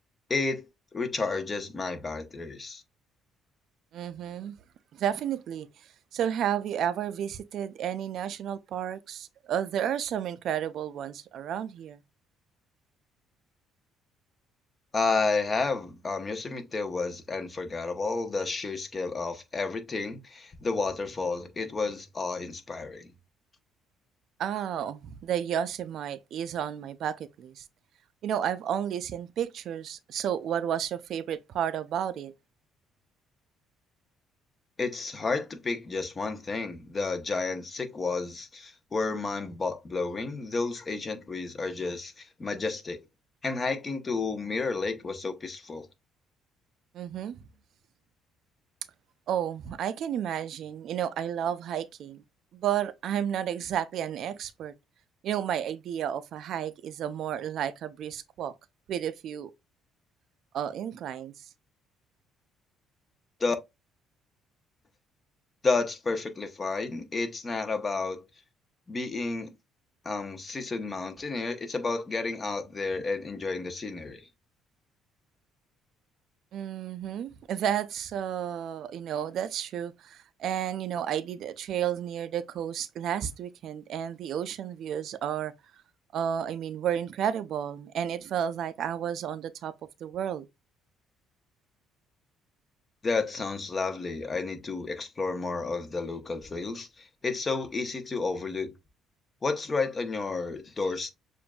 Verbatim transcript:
It recharges my batteries. Mm-hmm. Definitely. So, have you ever visited any national parks? Uh, there are some incredible ones around here. I have. Um, Yosemite was unforgettable. The sheer scale of everything, the waterfall, it was awe-inspiring. Oh, the Yosemite is on my bucket list. You know, I've only seen pictures. So, what was your favorite part about it? It's hard to pick just one thing. The giant sequoias were mind-blowing. Those ancient trees are just majestic. And hiking to Mirror Lake was so peaceful. Mm-hmm. Oh, I can imagine. You know, I love hiking, but I'm not exactly an expert. You know, my idea of a hike is a more like a brisk walk with a few uh, inclines. The, that's perfectly fine. It's not about being um seasoned mountaineer. It's about getting out there and enjoying the scenery. Mm-hmm. That's uh, you know, that's true. And you know, I did a trail near the coast last weekend, and the ocean views are, uh, I mean, were incredible, and it felt like I was on the top of the world. That sounds lovely. I need to explore more of the local trails. It's so easy to overlook. What's right on your doorstep?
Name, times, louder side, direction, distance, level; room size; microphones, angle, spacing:
voice 1, 0.3-2.8 14.9-23.1 34.8-43.0 43.4-45.9 63.4-63.5 65.6-68.2 68.9-69.5 70.0-74.2 93.0-98.7 99.4-101.1, left 4 dB, 30° left, 0.9 m, -31 dB
voice 2, 3.9-4.6 5.0-5.7 6.1-12.0 24.4-27.6 28.2-32.3 46.9-47.4 49.3-52.2 52.5-54.7 55.2-58.5 58.9-59.5 60.5-61.3 76.5-85.5 86.1-89.7 90.0-90.5, right 9 dB, 65° right, 0.4 m, -32 dB
6.8 x 2.6 x 2.3 m
cardioid pair, 100°, 0 cm